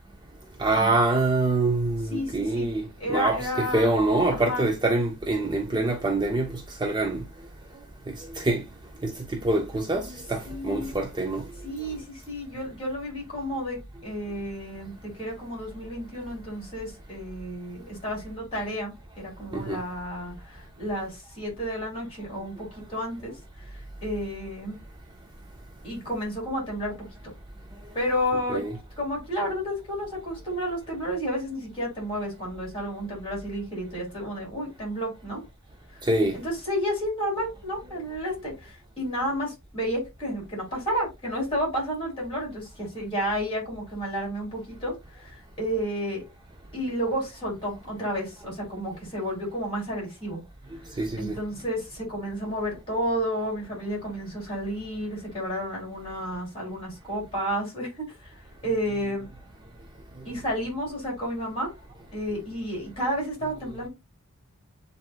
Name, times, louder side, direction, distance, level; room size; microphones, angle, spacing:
voice 1, 0.6-7.2 8.2-8.6 9.0-11.4 19.5-19.8 28.5-28.8 36.0-36.4 51.0-51.4, right 2 dB, 20° right, 0.4 m, -25 dB
voice 2, 2.1-2.7 3.0-3.9 4.3-4.6 10.4-10.9 11.6-24.8 25.8-27.1 27.9-28.7 29.0-35.4 35.9-36.0 36.3-46.2 46.7-50.4 50.9-59.3 60.2-61.7 62.1-63.9, equal, 25° left, 3.1 m, -31 dB
7.4 x 2.6 x 2.3 m
head